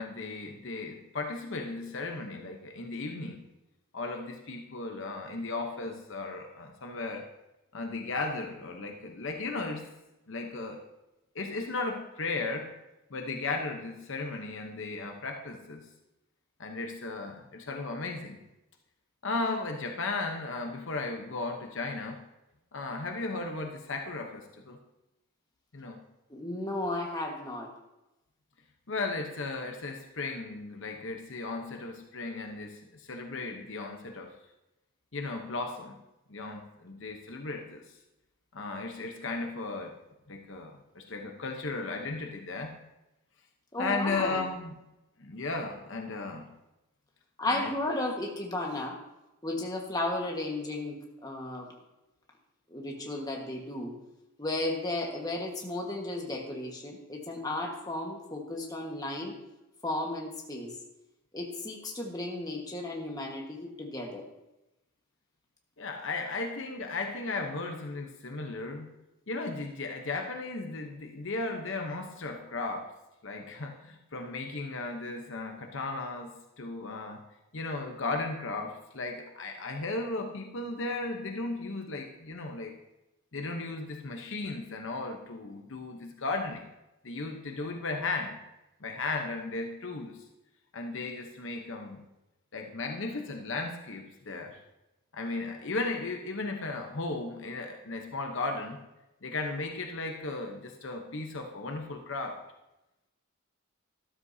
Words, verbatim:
they they participate in the ceremony like in the evening. All of these people uh, in the office or uh, somewhere uh, they gather or like like you know it's like a it's, it's not a prayer, but they gather this ceremony and they uh, practice this, and it's uh, it's sort of amazing. Uh, but Japan, uh, before I go out to China, uh, have you heard about the Sakura festival? You know, No, I have not. well, it's a it's a spring, like it's the onset of spring, and they s- celebrate the onset of you know blossom. The on, they celebrate this. Uh, it's it's kind of a like a it's like a cultural identity there, Oh, and wow. um, yeah, and uh, I've heard of Ikebana, which is a flower arranging uh, ritual that they do, where they where it's more than just decoration. It's an art form focused on line, form, and space. It seeks to bring nature and humanity together. yeah, I, I think I think I've heard something similar. You know, J- J- Japanese they, they they are they are master of crafts. Like from making uh, this uh, katanas to uh, you know garden crafts. Like I I hear uh, people there they don't use like you know like they don't use these machines and all to do this gardening. They use they do it by hand by hand and their tools, and they just make um like magnificent landscapes there. I mean, even if, even if a home in a, in a small garden, they can make it like uh, just a piece of wonderful craft.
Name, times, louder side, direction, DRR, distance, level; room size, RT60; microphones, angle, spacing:
voice 1, 0.0-3.4 3.9-7.3 7.7-9.9 10.3-10.8 11.3-12.7 13.1-15.8 16.6-18.4 19.2-22.2 22.7-24.8 25.7-26.0 28.9-34.3 35.1-36.0 36.3-37.8 38.5-39.9 40.3-42.7 43.8-44.7 45.2-46.5 47.5-47.7 65.8-68.9 69.3-72.9 73.2-77.2 77.5-82.7 83.3-86.7 87.0-88.4 88.8-90.2 90.7-92.0 92.5-94.6 95.1-98.8 99.2-102.4, left 3 dB, 60° left, 3 dB, 0.9 m, -35 dB
voice 2, 26.3-27.7 43.7-44.4 47.4-49.0 49.4-51.7 52.7-53.9 54.4-59.3 59.8-60.8 61.3-64.2, left 2 dB, 15° left, 0 dB, 1.5 m, -34 dB
13.0 x 12.5 x 2.8 m, 0.96 s
head